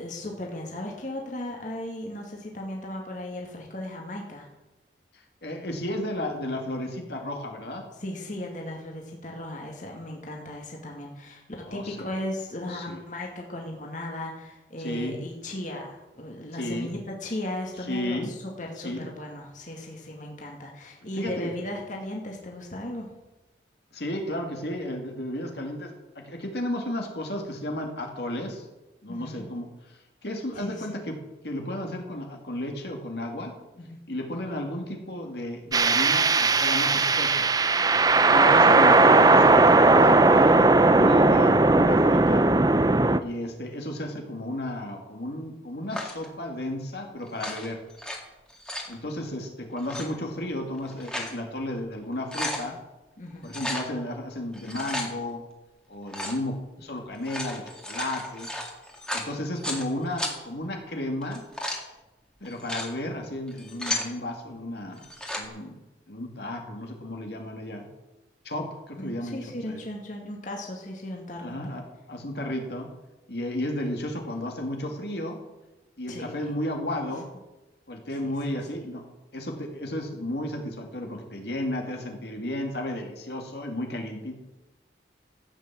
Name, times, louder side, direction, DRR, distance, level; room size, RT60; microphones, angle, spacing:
voice 1, 0.0-4.5 8.0-23.1 29.1-29.5 30.5-31.0 33.8-34.0 53.2-53.4 69.0-71.7 76.1-76.4 78.7-78.8, left 1 dB, 45° left, 0 dB, 2.2 m, -36 dB
voice 2, 5.1-7.8 11.6-12.1 12.7-13.0 14.8-15.2 16.5-16.9 17.9-18.3 18.8-19.1 21.1-21.5 23.9-28.7 29.0-31.2 31.4-33.5 34.1-37.5 38.3-42.5 43.2-47.8 48.9-52.8 53.4-55.4 55.9-58.5 59.1-61.4 62.4-65.1 65.4-65.8 66.1-67.9 68.4-69.4 69.7-69.8 71.4-71.8 72.1-72.9 73.3-75.4 76.0-77.2 77.9-79.0 79.3-84.4, left 1 dB, 60° left, 2 dB, 2.4 m, -33 dB
sound 1, 35.7-43.2, right 3 dB, 20° right, 0.5 m, -18 dB
sound 2, 45.9-46.3 47.3-48.2 48.5-48.9 49.8-50.1 50.7-51.4 51.8-51.9 52.1-52.6 53.5-53.9 54.5-55.1 56.1-56.4 57.1-59.8 60.2-60.3 61.2-61.8 62.4-62.9 63.5-64.1 65.0-65.4, left 1 dB, 5° left, 1.9 m, -33 dB
14.0 x 8.8 x 7.5 m, 1.0 s
head